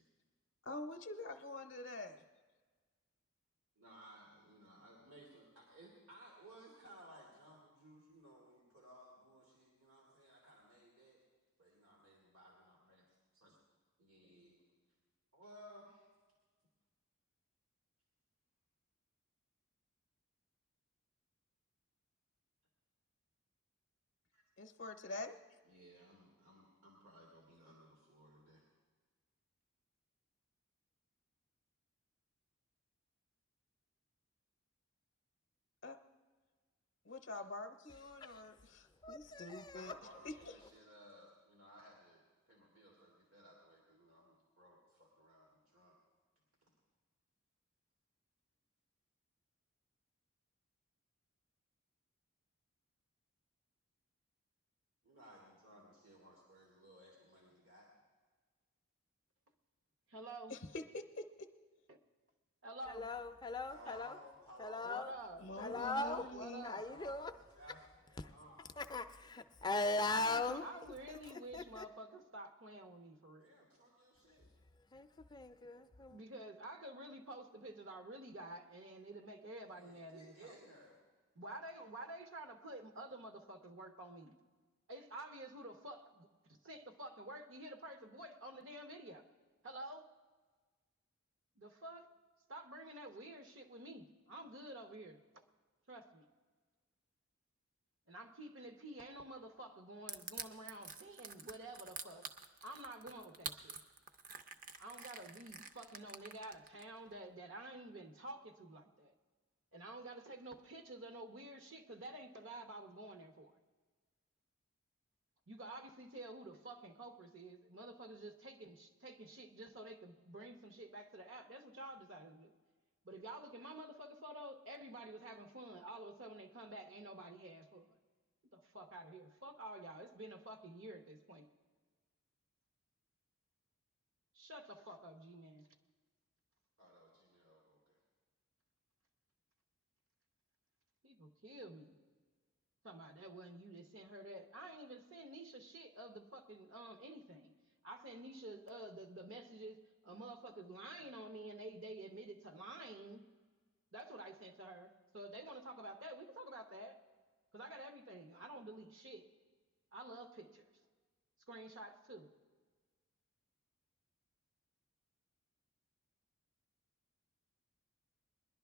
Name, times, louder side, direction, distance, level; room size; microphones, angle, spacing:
voice 1, 0.7-2.2 24.6-25.3 35.8-36.0 37.0-39.9 60.5-60.6 60.9-61.5 65.4-66.7, left 2 dB, 60° left, 0.6 m, -46 dB
voice 2, 3.8-11.2 11.6-13.6 14.0-14.6 15.3-16.1 24.3-24.4 25.6-28.7 39.7-46.0 46.6-46.7 55.0-57.9 63.7-65.0 65.4-66.0 66.5-68.7 73.4-74.5 79.7-81.0 136.8-138.0, equal, 85° right, 2.4 m, -59 dB
voice 3, 39.0-39.9 62.9-64.2 64.6-65.1 65.6-66.2 66.6-67.3 68.8-70.7 71.5-71.8 74.9-76.2, left 2 dB, 20° left, 0.4 m, -39 dB
voice 4, 60.1-60.6 61.9-62.0 62.6-63.1 63.8-64.0 64.8-65.4 65.7-66.9 70.0-73.6 76.1-80.6 81.3-84.3 84.9-89.3 89.6-90.1 91.6-92.1 92.5-95.2 95.9-96.3 98.1-102.3 102.6-103.7 104.8-109.1 109.7-113.6 115.5-122.5 123.0-128.0 128.5-131.5 134.3-135.7 141.0-142.0 142.8-147.5 147.8-153.2 153.9-157.0 157.5-159.3 159.9-160.7 161.5-162.3, right 1 dB, 65° right, 0.9 m, -50 dB
Crushing, 100.1-106.8, right 5 dB, 40° right, 0.6 m, -47 dB
21.0 x 11.0 x 3.5 m
head